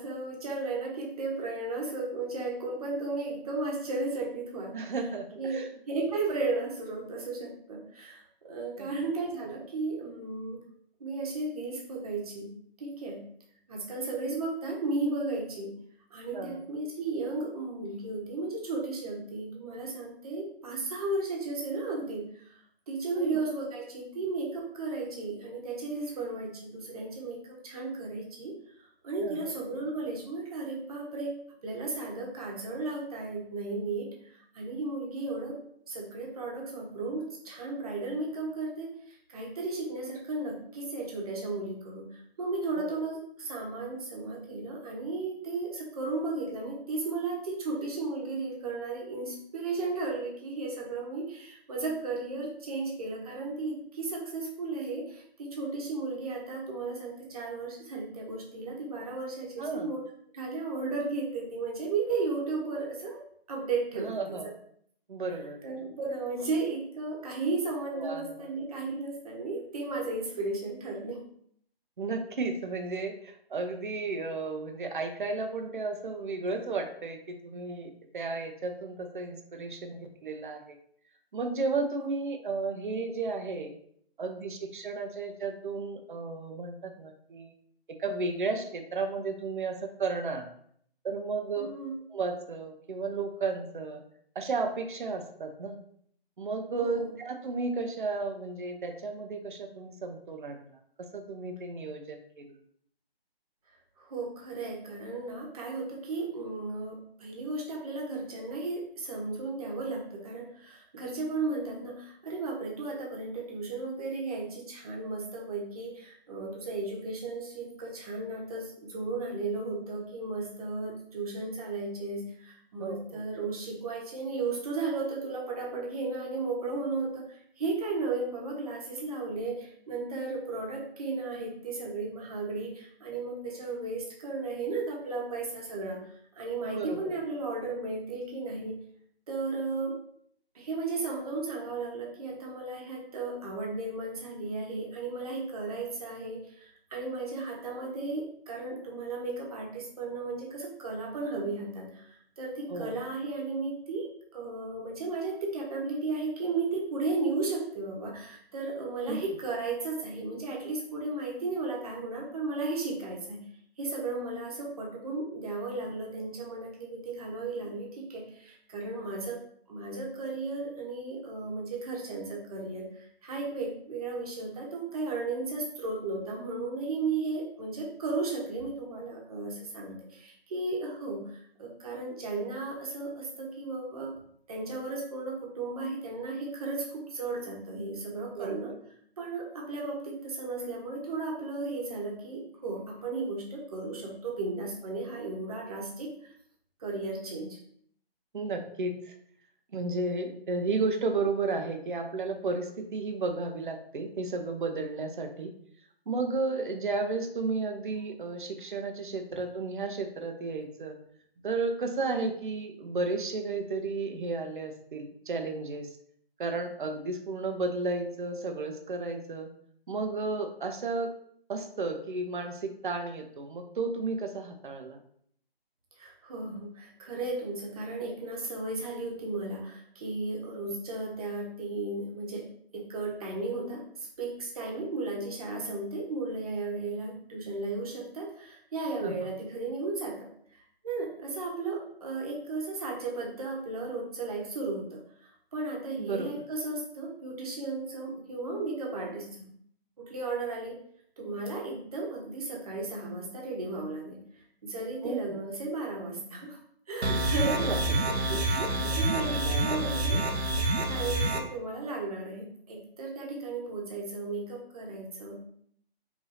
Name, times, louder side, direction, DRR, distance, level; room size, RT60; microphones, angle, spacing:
voice 1, 0.0-4.8 5.4-5.6 5.9-10.6 11.0-13.3 13.7-15.8 16.1-22.6 22.9-28.5 29.0-31.3 31.6-35.6 35.9-60.0 60.3-63.2 63.5-64.4 65.6-71.2 91.5-92.0 96.8-97.1 104.0-136.0 136.3-138.8 139.3-140.0 140.5-163.5 163.8-169.4 169.7-184.1 184.5-188.7 189.2-196.3 196.8-197.6 212.0-212.2 226.0-249.5 250.0-250.8 251.2-254.2 254.6-256.6 256.9-257.6 258.3-260.2 260.9-265.4, right 3 dB, 35° right, -1 dB, 1.2 m, -35 dB
voice 2, 4.7-5.7 8.8-8.9 16.3-16.5 23.2-23.4 29.2-29.5 42.8-43.0 59.6-59.9 64.0-64.6 65.1-65.6 67.9-68.3 72.0-80.8 81.3-83.7 84.2-87.5 88.0-90.4 91.0-91.7 92.1-94.0 94.3-95.8 96.4-100.8 101.1-102.6 122.8-123.2 136.7-137.2 152.7-152.9 159.0-159.2 188.4-188.6 198.3-199.1 199.7-205.5 206.1-211.0 211.4-215.9 216.4-219.5 219.9-221.1 221.5-225.0 239.0-239.3 246.0-246.4 255.0-255.4 257.6-258.2, right 3 dB, 55° right, 5 dB, 0.8 m, -33 dB
sound 1, 257.0-261.4, right 1 dB, 85° right, 1.0 m, -27 dB
5.0 x 3.5 x 2.7 m, 0.65 s
figure-of-eight pair, 155°, 31 cm